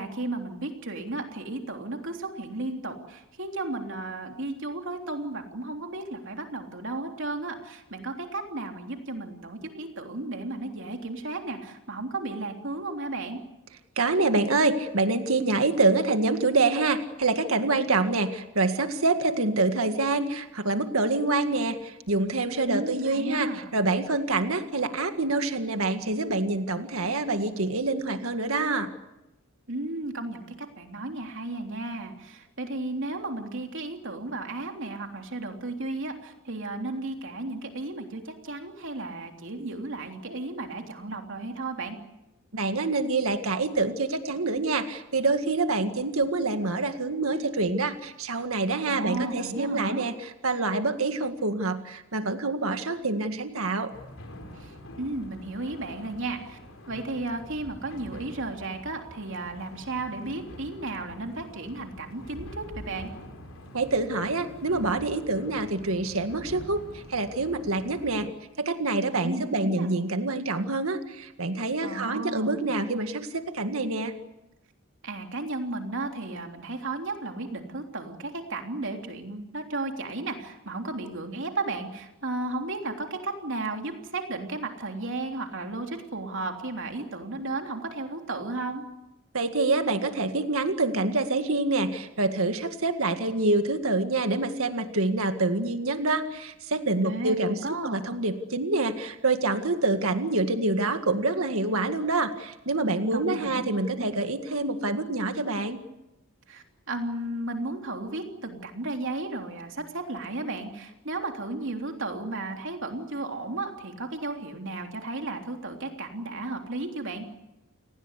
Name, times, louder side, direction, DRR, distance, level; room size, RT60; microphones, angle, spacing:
voice 1, 0.0-13.4 22.7-23.7 29.7-30.4 30.8-42.0 48.9-50.1 54.6-54.7 55.0-56.6 56.9-63.1 69.2-69.9 71.8-72.6 75.0-88.8 97.0-98.2 103.1-103.6 104.0-104.2 106.5-117.3, right 2 dB, 60° right, 4 dB, 3.4 m, -34 dB
voice 2, 14.0-28.9 42.5-53.9 63.7-68.3 68.6-74.1 89.3-105.8, right 3 dB, 80° right, 8 dB, 1.9 m, -26 dB
sound 1, 53.9-68.3, equal, 65° left, 4.5 m, -45 dB
29.5 x 19.0 x 8.3 m, 0.94 s
head